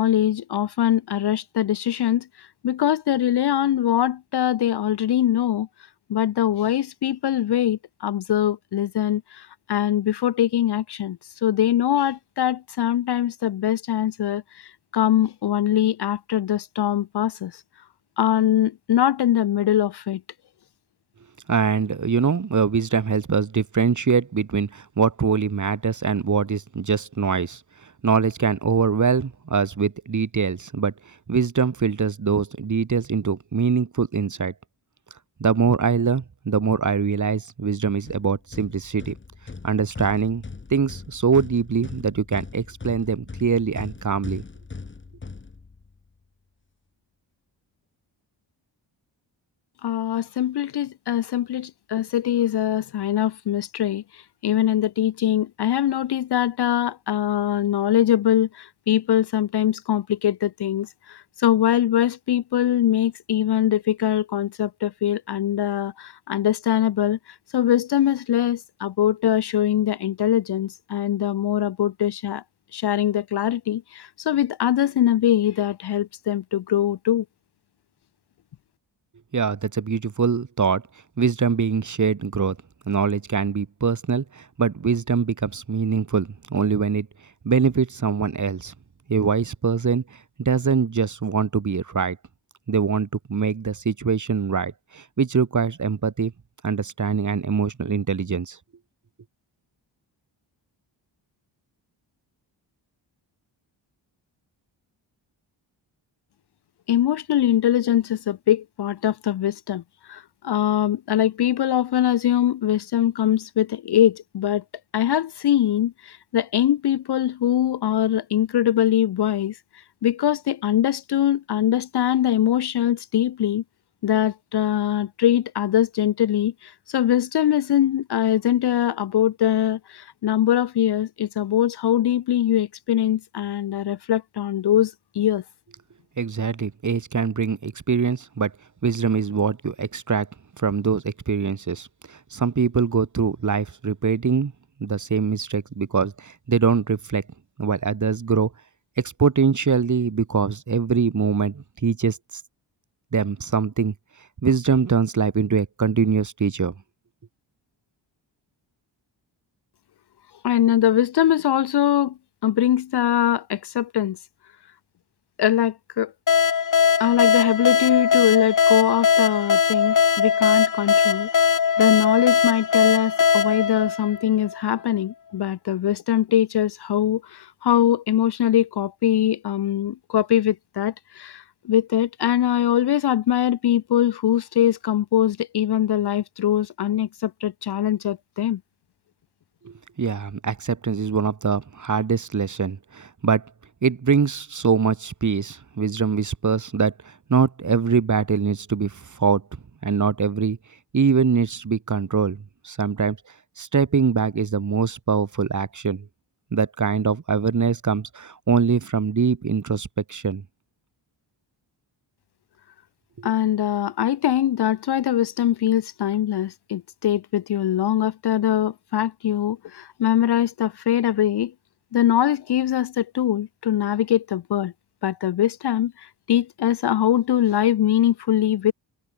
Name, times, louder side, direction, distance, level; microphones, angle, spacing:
voice 1, 0.0-5.7 6.1-17.5 18.2-20.2 49.8-67.2 67.5-72.4 72.7-77.2 106.9-109.8 110.1-114.6 114.9-119.6 120.0-123.6 124.0-135.4 160.4-164.2 165.4-166.1 167.0-171.3 171.8-188.6 213.2-221.5 221.9-224.7 225.0-228.7, left 11 dB, 60° left, 0.6 m, -22 dB
voice 2, 21.5-27.6 28.0-30.9 31.3-34.5 35.4-39.1 39.6-40.4 40.7-44.4 79.3-80.8 81.2-82.6 82.9-87.1 87.4-88.7 89.1-90.0 90.4-92.2 92.7-96.3 96.6-98.6 136.2-138.5 138.8-140.3 140.6-144.5 144.8-147.2 147.6-148.5 149.0-152.2 153.1-153.9 154.4-156.7 189.6-193.5 193.8-199.4 199.8-200.6 200.9-203.2 203.6-206.0 206.5-210.4 213.2-213.3, right 6 dB, 40° right, 2.4 m, -23 dB
sound 1, 38.1-46.1, left 4 dB, 25° left, 2.1 m, -39 dB
sound 2, 166.3-174.7, left 7 dB, 40° left, 1.3 m, -19 dB
wide cardioid pair, 175°, 47 cm